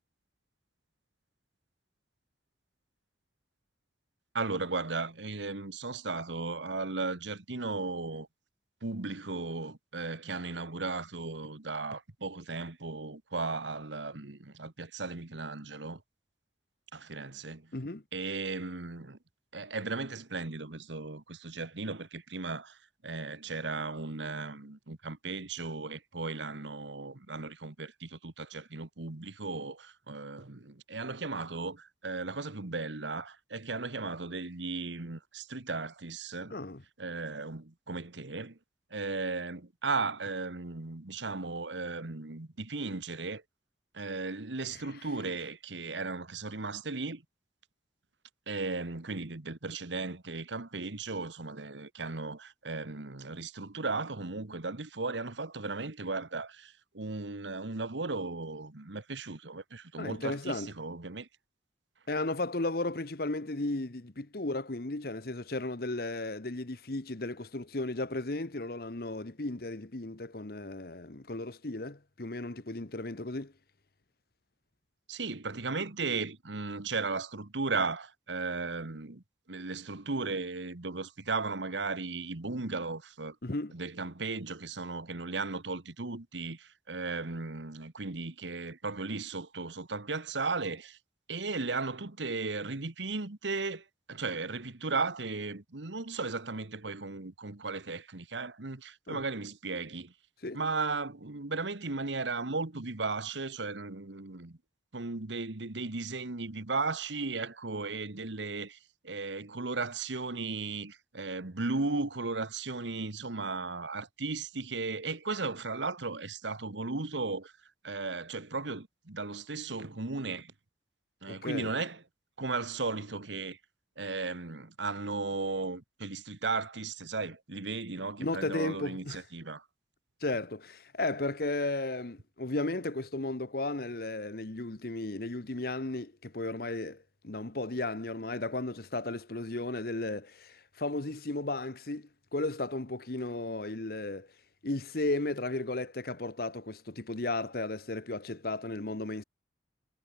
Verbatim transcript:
Allora, guarda, ehm, sono stato al giardino pubblico eh, che hanno inaugurato da poco tempo qua al, mm, al Piazzale Michelangelo a Firenze Mhm. e mm, è, è veramente splendido questo, questo giardino perché prima eh, c'era un, ehm, un campeggio e poi l'hanno l'hanno riconvertito tutto a giardino pubblico ehm, e hanno chiamato, eh, la cosa più bella è che hanno chiamato degli mh, street artist Ah, eh, un- come te eh, a ehm, diciamo ehm, dipingere eh, le strutture che erano, che sono rimaste lì, ehm, quindi de- del precedente campeggio, insomma, de- che hanno ehm, ristrutturato comunque dal di fuori, hanno fatto veramente, guarda, un, un lavoro, mi è piaciuto, mi è piaciuto, ah, molto artistico, interessante. ovviamente. E hanno fatto un lavoro principalmente di, di- di pittura, quindi, cioè nel senso c'erano delle- degli edifici, delle costruzioni già presenti, loro l'hanno dipinte, ridipinte con, eh, con il loro stile, più o meno un tipo di intervento così. Sì, praticamente mh, c'era la struttura, ehm, le strutture dove ospitavano magari i bungalow Mhm. del campeggio che, sono, che non li hanno tolti tutti, ehm, quindi che proprio lì sotto, sotto al piazzale e le hanno tutte ridipinte, cioè ripitturate, non so esattamente poi con, con quale tecnica, eh. Mm, Poi Ah, magari mi spieghi sì. ma mh, veramente in maniera molto vivace, cioè mh, con de- de- dei disegni vivaci, ecco, e delle eh, colorazioni eh, blu, colorazioni insomma artistiche. E questo, fra l'altro, è stato voluto eh, cioè proprio dallo stesso comune, eh, Ok. quindi non è come al solito che ehm, hanno quegli street artist, sai, li vedi, no? Che prendono la loro Nottetempo. iniziativa. Certo, eh, perché mh, ovviamente questo mondo qua nel- negli ultimi, negli ultimi anni, che poi ormai da un po' di anni ormai, da quando c'è stata l'esplosione del famosissimo Banksy, quello è stato un pochino il, il seme, tra virgolette, che ha portato questo tipo di arte ad essere più accettata nel mondo mainstream.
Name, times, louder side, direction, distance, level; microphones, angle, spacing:
voice 1, 4.3-8.3 8.8-16.0 16.9-17.7 18.1-19.2 19.5-36.6 37.0-38.6 38.9-43.4 43.9-47.2 48.5-61.3 75.1-83.4 83.7-91.0 91.3-100.1 100.5-104.6 104.9-108.8 109.0-117.5 117.8-120.5 121.2-122.0 122.4-123.6 124.0-129.6, right 3 dB, 85° right, 1.6 m, -36 dB
voice 2, 17.7-18.0 36.5-36.8 44.7-44.8 60.0-60.7 62.1-73.5 83.4-83.7 99.1-99.2 100.4-100.6 121.3-121.7 128.2-129.2 130.2-144.3 144.6-149.2, left 2 dB, 55° left, 1.2 m, -34 dB
head